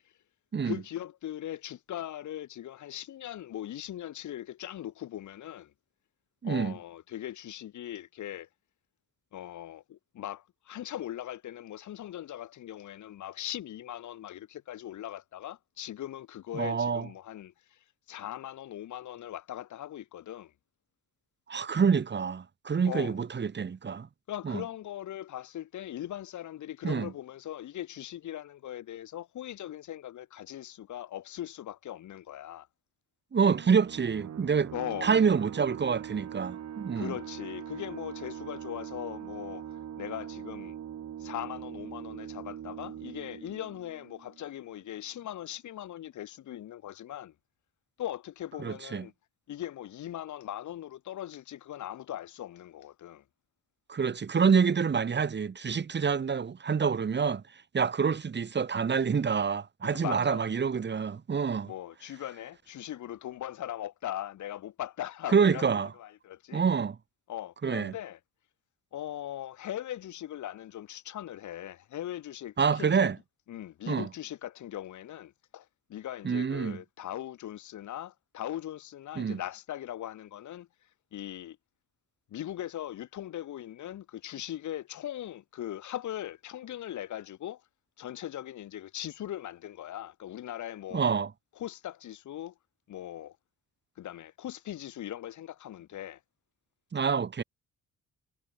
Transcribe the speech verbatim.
그 음, 기업들의 주가를 지금 한 십 년, 뭐 이십 년치를 이렇게 쫙 놓고 보면은, 음, 어, 되게 주식이 이렇게, 어, 막 한참 올라갈 때는 뭐 삼성전자 같은 경우에는 막 십이만 원 막 이렇게까지 올라갔다가 지금은 그거에 지금 어, 뭐 한 사만 원, 오만 원을 왔다 갔다 하고 있거든. 아, 그러니까, 그러니까 이게 어. 못하겠다니까. 그러니까 응, 그런 거를 봤을 때 일반 사람들이 그런 걸 응, 보면서 이게 주식이라는 거에 대해서 호의적인 생각을 가질 수가 없을 수밖에 없는 거야. 어, 두렵지. 내가 어, 타이밍을 못 잡을 것 같으니까. 응, 그렇지. 그게 뭐 재수가 좋아서 뭐 내가 지금 사만 원, 오만 원에 잡았다가 이게 일 년 후에 뭐 갑자기 뭐 이게 십만 원, 십이만 원이 될 수도 있는 거지만 또 어떻게 그렇지. 보면은 이게 뭐 이만 원, 만 원으로 떨어질지 그건 아무도 알 수 없는 거거든. 그렇지. 그런 얘기들을 많이 하지. 주식 투자한다고, 한다고 그러면, 야, 그럴 수도 있어. 다 날린다. 하지 마라. 막 맞아. 이러거든. 응. 뭐 주변에 주식으로 돈 번 사람 없다. 내가 못 봤다. 뭐 이런 얘기도 그러니까, 많이 들었지. 어, 어, 그래. 그런데 어, 해외 주식을 나는 좀 추천을 해. 해외 주식, 아, 특히 이제 그래? 음, 미국 응, 주식 같은 경우에는 네가 이제 그 음, 다우 존스나 다우 존스나 이제 음, 나스닥이라고 하는 거는 이 미국에서 유통되고 있는 그 주식의 총 그 합을 평균을 내 가지고 전체적인 이제 그 지수를 만든 거야. 그러니까 우리나라의 뭐 어, 코스닥 지수, 뭐 그다음에 코스피 지수 이런 걸 생각하면 돼. 아, 오케이.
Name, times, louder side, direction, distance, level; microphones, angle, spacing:
voice 1, 0.6-5.7 6.4-8.5 9.3-17.5 18.1-20.5 22.8-23.2 24.3-32.7 34.7-35.1 36.9-39.6 40.0-40.7 41.2-47.3 48.0-49.1 49.5-53.2 59.8-60.4 61.7-65.7 66.0-66.6 67.3-68.2 68.9-73.1 73.5-80.7 81.1-81.6 82.3-87.6 88.0-91.0 91.6-92.5 92.9-93.4 94.0-96.2, left 12 dB, 75° left, 4.0 m, -40 dB
voice 2, 6.4-6.7 16.5-17.1 21.5-24.1 24.4-24.6 26.8-27.1 33.3-34.7 35.0-37.1 48.6-49.1 53.9-57.4 57.7-61.7 65.3-65.9 66.5-67.0 67.6-67.9 72.6-73.2 73.9-74.1 76.2-76.8 79.2-79.4 90.9-91.3 96.9-97.4, right 6 dB, 35° right, 1.9 m, -27 dB
sound 1, 33.5-44.8, right 10 dB, 60° right, 3.8 m, -42 dB
cardioid pair, 90°, 30 cm